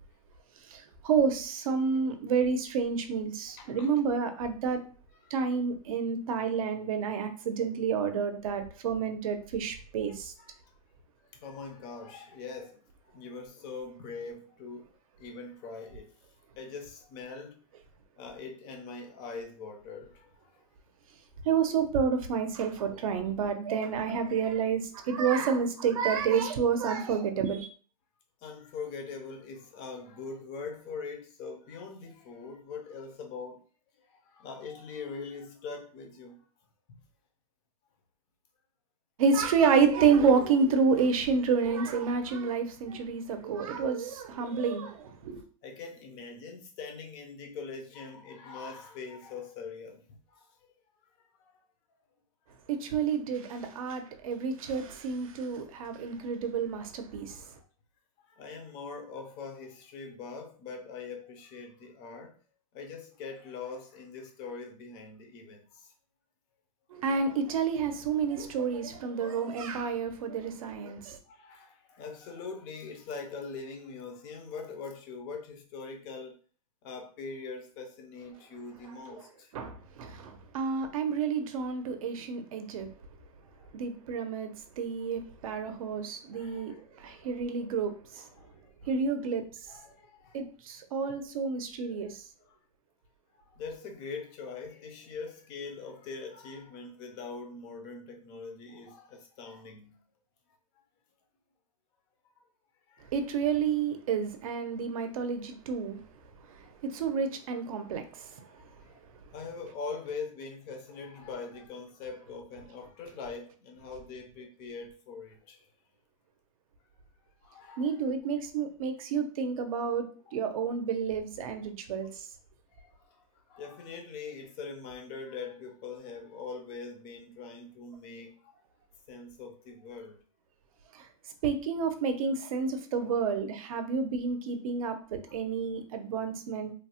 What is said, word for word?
Oh, some very strange meals. Remember at that time in Thailand when I accidentally ordered that fermented fish paste? Oh my gosh, yes, you were so brave to even try it. I just smelled uh, it and my eyes watered. I was so proud of myself for trying, but then I have realized it was a mistake. The taste was unforgettable. Unforgettable is a good word for it. So, beyond the food, what else about uh, Italy really stuck with you? History, I think walking through ancient ruins, imagining life centuries ago, it was humbling. I can imagine standing in the Colosseum, it must feel so surreal. It really did, and the art, every church seemed to have incredible masterpiece. I am more of a history buff, but I appreciate the art. I just get lost in the stories behind the events. And Italy has so many stories from the Rome Empire for the Renaissance. Absolutely, it's like a living museum. What about you? What historical uh, periods fascinate you the most? Uh, I'm really drawn to ancient Egypt, the pyramids, the pharaohs, the hieroglyphs. Hieroglyphs. It's all so mysterious. That's a great choice. The sheer scale of their achievements without modern technology is astounding. It really is, and the mythology too. It's so rich and complex. I have always been fascinated by the concept of an afterlife and how they prepared for it. Me too. It makes makes you think about your own beliefs and rituals. Definitely, it's a reminder that people have always been trying to make sense of the world. Speaking of making sense of the world, have you been keeping up with any advancement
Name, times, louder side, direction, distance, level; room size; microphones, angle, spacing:
voice 1, 0.7-4.8 5.3-10.3 21.4-27.7 39.2-45.4 52.7-57.5 66.9-71.2 79.5-82.9 83.7-84.5 84.8-88.2 88.9-89.4 90.3-92.2 103.1-106.0 106.5-108.4 117.8-122.2 130.9-131.1 131.4-136.7, right 6 dB, 65° right, 0.6 m, -29 dB
voice 2, 3.6-3.9 5.2-5.3 10.4-10.7 11.3-12.8 13.0-14.9 15.2-16.1 16.6-17.6 18.2-20.6 28.4-33.6 34.0-36.5 36.9-37.0 45.6-50.5 51.4-51.6 58.3-62.4 62.7-65.9 71.3-76.3 76.8-79.7 86.3-87.4 88.1-88.5 88.8-89.0 89.7-90.4 91.9-92.0 92.5-92.6 93.3-100.0 102.9-103.1 106.7-106.8 108.4-109.0 109.3-115.7 117.4-118.0 120.0-120.3 122.7-128.5 129.1-130.2 134.9-135.0 135.2-135.3, left 4 dB, 25° left, 0.4 m, -43 dB
3.0 x 2.0 x 2.8 m
supercardioid pair, 170°, 19 cm